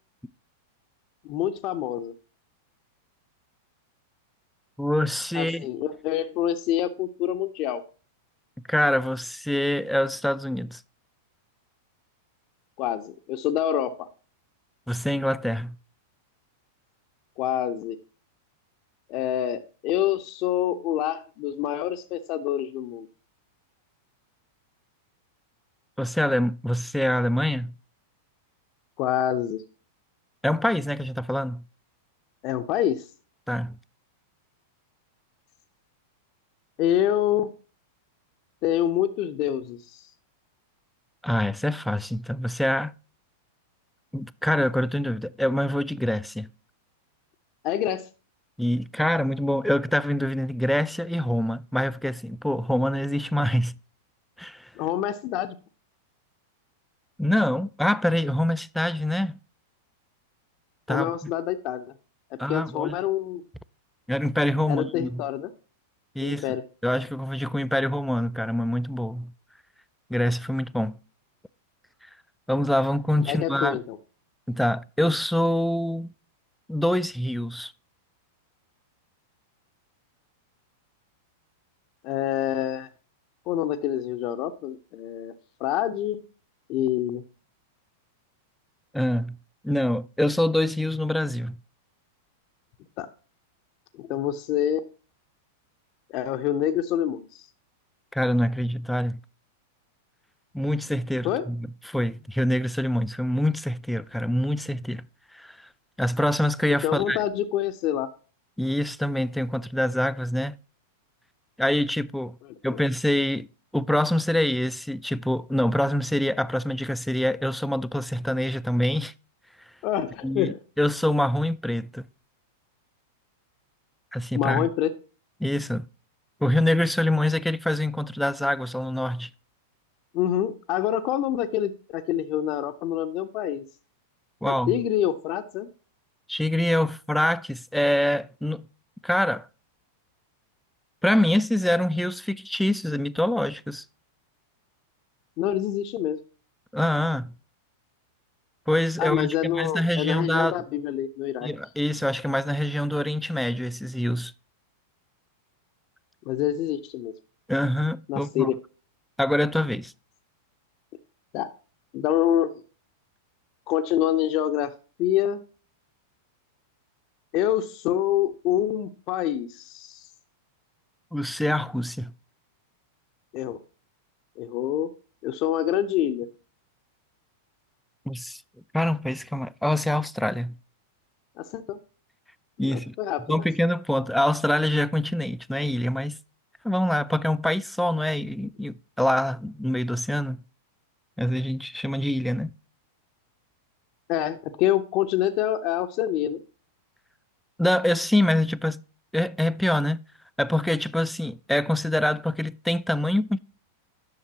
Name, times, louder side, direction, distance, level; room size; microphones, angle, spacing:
voice 1, 1.2-2.1 5.3-7.8 12.8-14.1 17.4-18.0 19.1-23.1 29.0-29.6 32.4-33.0 36.8-37.5 38.6-40.0 47.6-48.1 54.8-55.6 60.9-61.9 62.5-63.4 64.7-65.5 66.2-66.6 73.3-74.0 82.0-82.9 83.5-85.3 85.6-86.2 86.7-87.2 93.0-93.1 94.0-94.9 96.1-97.5 101.2-101.5 106.8-108.1 112.7-112.8 119.8-120.6 124.3-124.9 130.1-133.7 134.4-135.7 145.4-146.2 149.0-151.5 156.3-157.1 158.1-158.6 161.3-161.5 161.9-162.6 163.7-164.7 165.0-165.4 167.3-170.0 173.3-173.6 174.4-174.9 175.2-176.3 181.4-181.8 182.7-183.4 194.1-196.4, left 11 dB, 45° left, 0.7 m, -26 dB
voice 2, 4.8-5.7 8.7-10.8 14.9-15.8 26.0-27.7 30.4-31.6 33.5-33.7 41.2-42.9 44.1-46.5 48.6-53.7 54.4-54.7 57.2-59.3 60.9-61.3 62.4-63.0 64.1-65.2 66.2-66.4 66.8-69.3 70.1-71.0 72.5-73.8 74.5-76.1 76.7-77.7 88.9-89.4 89.6-91.6 98.1-99.2 100.5-105.0 105.3-105.7 106.0-107.2 108.6-110.6 111.6-112.4 112.6-113.5 113.7-119.1 120.2-122.1 124.1-124.7 125.4-125.8 126.4-129.3 134.4-134.8 136.3-138.6 139.0-139.5 141.0-143.8 146.7-147.3 148.7-150.6 151.4-154.3 157.5-158.5 159.2-159.9 171.1-172.1 178.1-178.4 178.7-180.5 182.6-182.9 183.3-186.2 186.6-190.4 191.2-192.5 197.6-198.8 199.1-200.0 200.4-203.4, left 1 dB, ahead, 0.3 m, -25 dB
10.5 x 6.5 x 2.9 m
hypercardioid pair, 100°, 0 cm